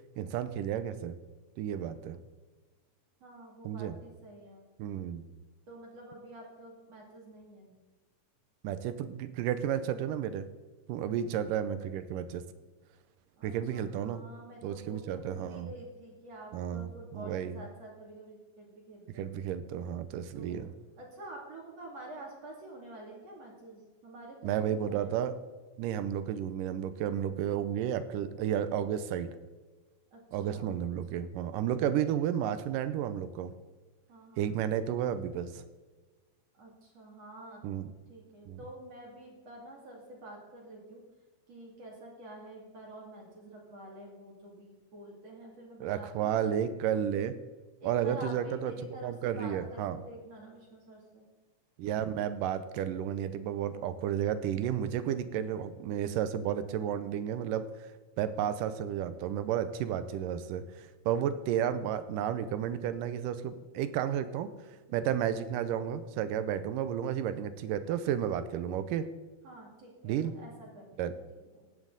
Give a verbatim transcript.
इंसान खेलेगा कैसे? तो ये बात है। हाँ वो समझे? बात भी सही है। हम्म। तो मतलब अभी आपके मैचेस नहीं है? मैचेस तो क्रिकेट के मैच चल रहे हैं ना मेरे। हम्म, अभी चल रहा है मैं क्रिकेट के मैचेस। क्रिकेट भी अच्छा खेलता हूँ अच्छा, ना। हाँ मैंने तो उसके भी वो चलते हैं, हाँ। देख रही थी कि आप हाँ फुटबॉल के वही। साथ साथ कभी कभी क्रिकेट भी खेलते क्रिकेट हैं। भी खेलता हूँ, हाँ, तो इसलिए। तो अच्छा, आप लोगों का हमारे आसपास ही होने वाले हैं क्या मैचेस? हमारे तो मैं वही जून बोल में रहा है। था। नहीं, हम लोग के जून में, हम लोग के हम लोग के होंगे अप्रैल या अगस्त साइड। अच्छा। अगस्त में होंगे हम लोग के, हाँ। हम लोग के अभी तो हुए, मार्च में एंड हुआ हम लोग का। हाँ एक हाँ। महीना ही तो हुआ अभी बस। अच्छा हाँ। हम्म। ठीक है, तो मैं भी एक बार ना सर से बात कर लेती हूँ कि कैसा क्या है, एक बार और मैचेस रखवा ले, वो जो भी बोलते हैं फिर मैं बताती हूँ रखवा ले, आपको। कर ले। और एक बार अगर तुझे आप भी लगता है तो अच्छा मेरी तरफ परफॉर्म से कर रही है, बात हाँ। करके देखना ना विष्णु सर से। यार मैं बात कर लूंगा, नहीं तो बहुत ऑकवर्ड हो जाएगा तेरे लिए। मुझे कोई दिक्कत नहीं, मेरे हिसाब से बहुत अच्छे बॉन्डिंग है, मतलब मैं पाँच साल से भी जानता हूँ, मैं बहुत अच्छी बातचीत है उससे। पर वो तेरा बा- नाम रिकमेंड करना कि सर उसको, एक काम कर सकता हूँ। मैं तेरा मैच दिखना जाऊँगा, सर क्या बैठूंगा, बोलूंगा जी बैटिंग अच्छी करते हो, फिर मैं बात कर लूंगा, ओके। हाँ ठीक है, डील। हम ऐसा करते हैं, डन। ठीक है।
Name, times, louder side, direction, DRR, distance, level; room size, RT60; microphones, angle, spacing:
voice 1, 0.2-1.2 1.6-2.2 3.6-4.0 4.8-5.2 8.6-10.5 10.9-12.4 13.4-14.2 14.6-15.7 16.5-17.6 19.2-20.7 24.4-25.4 25.8-29.3 30.3-33.5 34.4-35.6 37.6-37.9 38.5-38.6 45.8-47.4 47.8-48.7 49.0-50.0 51.8-57.9 58.2-69.1 70.0-70.3 71.0-71.1, right 9 dB, 80° right, 12 dB, 2.3 m, -32 dB
voice 2, 3.2-4.9 5.7-7.7 13.4-19.3 20.3-20.6 21.0-25.1 30.1-30.7 34.1-34.5 36.6-37.6 38.1-41.0 41.5-46.3 47.8-51.3 69.4-71.6, right 1 dB, 50° right, -2 dB, 3.5 m, -48 dB
15.5 x 11.0 x 3.9 m, 1.3 s
omnidirectional pair, 4.0 m